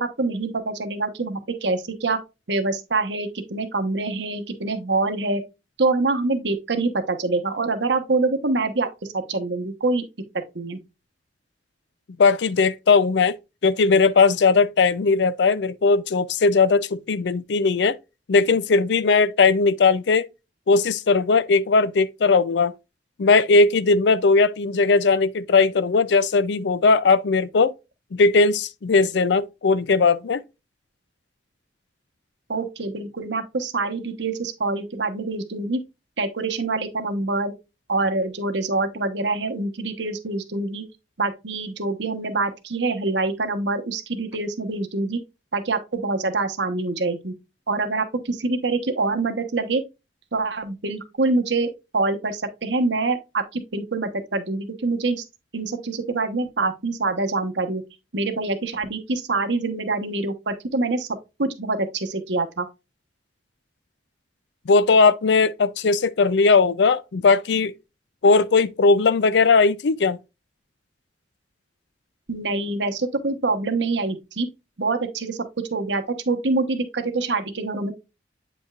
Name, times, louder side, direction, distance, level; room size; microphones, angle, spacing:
voice 1, 0.0-2.2 2.5-5.4 5.8-8.9 9.1-10.0 10.5-10.8 32.5-35.8 36.2-37.5 37.9-40.8 41.2-45.2 45.5-47.3 47.7-49.8 50.3-55.2 55.5-57.8 58.1-61.1 61.4-62.7 72.3-74.5 74.8-75.4 75.7-77.9, right 3 dB, 85° right, 1.2 m, -25 dB
voice 2, 12.2-13.4 13.6-18.0 18.3-20.3 20.7-22.7 23.2-27.7 28.1-30.4 64.7-67.7 68.2-70.2, left 4 dB, 70° left, 0.5 m, -18 dB
8.5 x 5.2 x 2.4 m
head